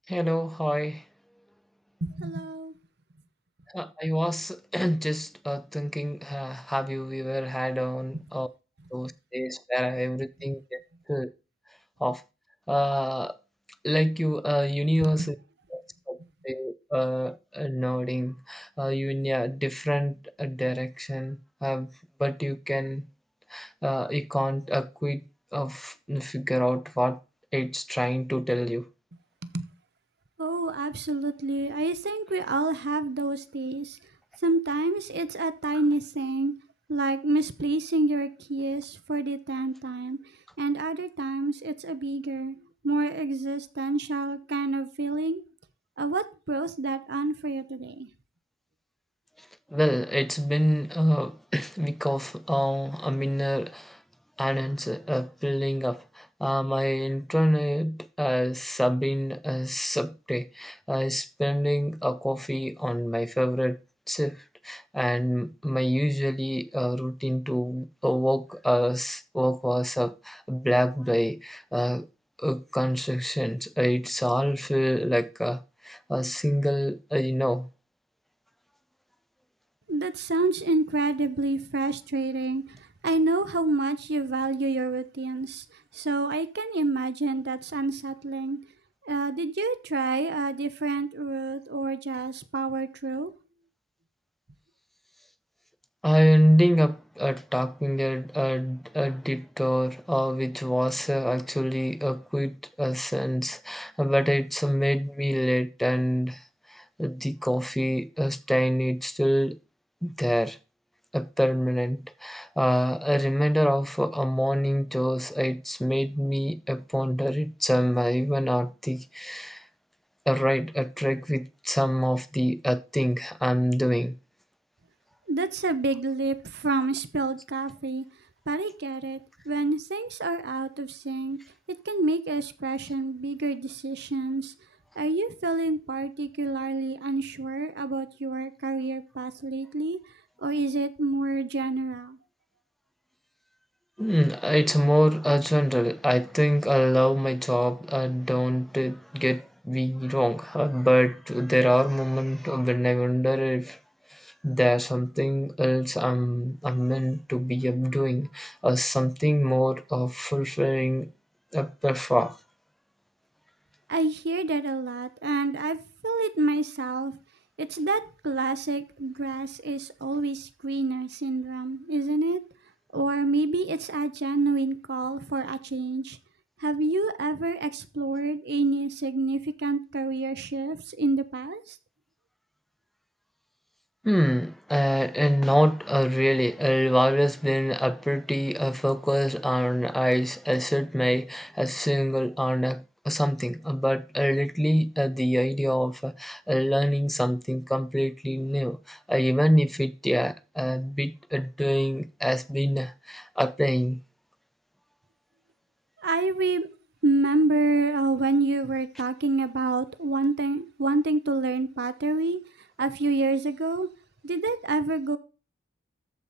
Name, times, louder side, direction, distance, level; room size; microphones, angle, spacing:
voice 1, 0.1-1.0 3.7-8.5 8.9-10.8 11.1-11.3 12.0-12.2 12.7-13.4 13.8-15.4 15.7-16.2 16.4-21.9 22.2-23.1 23.5-25.3 25.5-27.2 27.5-28.8 49.7-54.0 54.4-63.8 64.1-72.1 72.4-77.7 96.0-106.4 106.7-109.6 110.0-110.6 111.1-119.6 120.3-124.1 144.0-153.8 154.1-161.1 161.5-162.4 184.0-204.0, equal, ahead, 0.5 m, -26 dB
voice 2, 2.0-2.7 15.0-15.3 29.4-29.7 30.4-34.0 34.4-36.5 36.9-40.2 40.6-42.6 42.8-45.4 46.0-48.1 79.9-82.8 83.0-85.6 85.9-88.6 89.0-93.3 125.3-128.0 128.5-129.2 129.4-131.4 131.8-134.5 135.0-140.0 140.4-142.2 163.9-165.8 166.0-167.2 167.6-172.4 172.9-176.2 176.6-181.7 206.0-206.7 207.0-212.4 212.8-213.9 214.2-215.2, right 3 dB, 55° right, 0.9 m, -28 dB
14.0 x 5.3 x 4.1 m
head